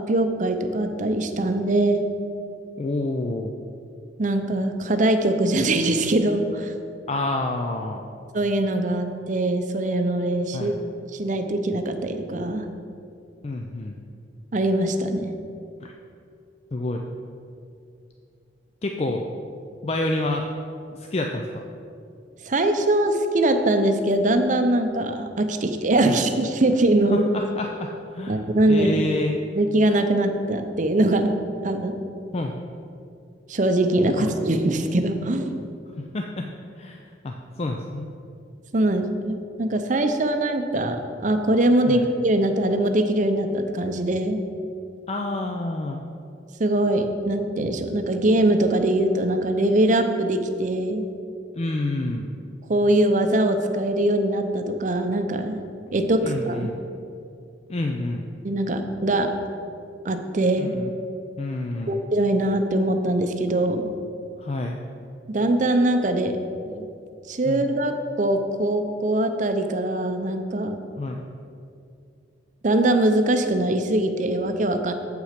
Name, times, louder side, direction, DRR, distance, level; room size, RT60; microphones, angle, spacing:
voice 1, 0.0-2.1 4.2-6.7 8.3-10.7 11.1-12.7 14.5-15.3 22.4-27.2 28.3-28.9 29.5-31.4 31.6-31.9 33.5-35.6 38.7-44.4 46.6-51.0 52.7-55.6 55.9-56.7 58.4-59.3 60.0-60.7 61.9-63.9 65.3-66.3 66.6-66.9 67.3-70.8 72.6-74.9, right 1 dB, 45° right, 7 dB, 0.6 m, -22 dB
voice 2, 2.8-3.5 7.1-8.1 10.5-10.8 13.4-14.0 15.8-15.9 16.7-17.0 18.8-19.3 19.8-20.5 20.9-21.6 26.0-26.2 27.1-28.4 28.7-29.3 32.3-32.5 34.1-34.3 36.0-36.5 36.8-38.1 41.9-42.1 45.1-46.0 51.6-52.3 56.2-56.8 57.7-58.3 60.6-60.9 61.4-62.0 64.4-64.8 67.5-67.7 71.0-71.2, left 2 dB, 35° left, 2 dB, 0.4 m, -28 dB
7.9 x 5.8 x 5.8 m, 2.5 s
head